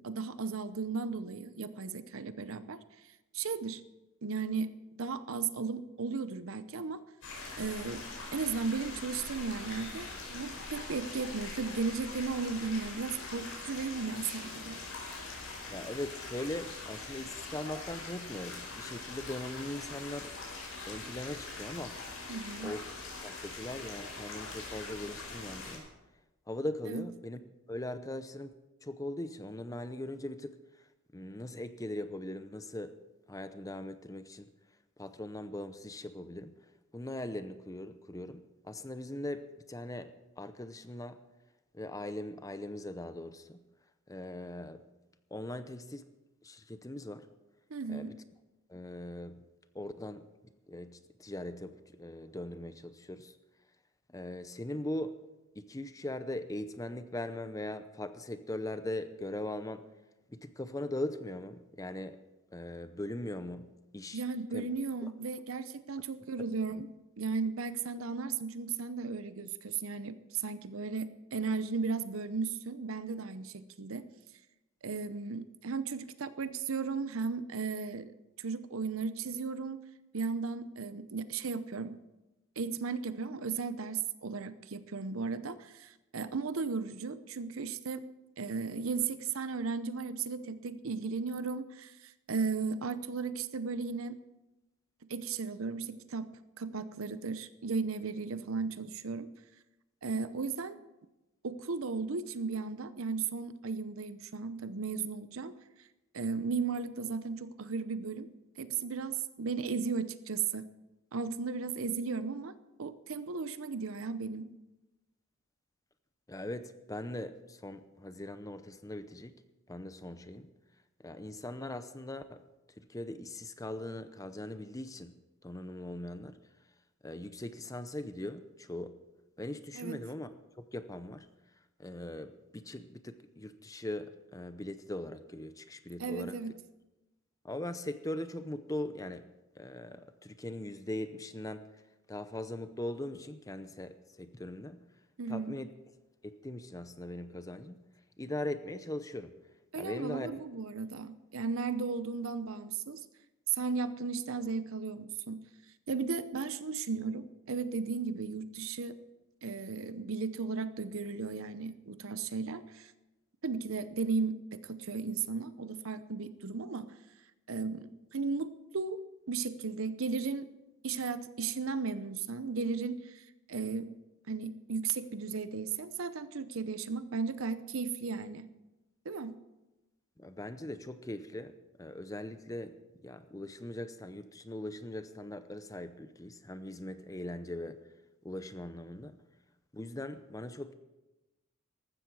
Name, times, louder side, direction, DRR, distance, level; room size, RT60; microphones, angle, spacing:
voice 1, 0.0-2.8 3.3-3.8 4.2-7.0 7.6-8.0 8.3-14.8 22.3-22.7 26.9-27.0 47.7-48.1 64.1-66.9 67.2-74.1 74.8-78.1 78.4-79.8 80.1-82.0 82.6-88.0 88.4-94.2 95.1-96.3 96.6-99.3 100.0-100.7 101.4-105.5 106.1-108.3 108.6-110.7 111.1-112.5 112.8-114.5 129.7-130.0 136.0-136.6 145.2-145.6 149.7-153.0 153.5-155.4 155.9-159.0 159.4-162.9 163.4-166.9 167.5-169.0 169.3-170.5 170.8-174.0 174.3-178.5 179.0-179.4, right 4 dB, 75° right, 13 dB, 0.7 m, -35 dB
sound 1, 7.2-25.8, left 3 dB, 75° left, 5.2 m, -43 dB
voice 2, 15.7-20.3 20.9-22.0 22.6-22.8 23.2-25.9 26.5-27.4 27.7-28.5 28.8-30.6 31.1-32.9 33.3-34.5 35.0-36.5 36.9-40.1 40.4-41.2 41.7-43.6 44.1-44.8 45.3-46.1 46.4-47.3 47.9-48.1 48.7-49.4 49.7-50.3 50.7-53.3 54.1-55.2 55.6-59.8 60.3-62.2 62.5-63.6 63.9-64.2 64.5-64.7 116.3-119.3 119.7-120.5 121.0-122.4 122.8-125.1 125.4-126.4 127.0-128.9 129.4-130.3 130.6-131.3 131.8-136.4 137.4-139.3 139.6-141.7 142.1-144.8 145.3-145.7 146.2-147.8 148.2-149.3 149.7-150.4 180.2-181.5 181.8-182.8 183.0-187.8 188.2-189.2 189.7-190.7, left 1 dB, 15° left, 11 dB, 0.6 m, -40 dB
15.0 x 13.0 x 4.8 m, 1.0 s
head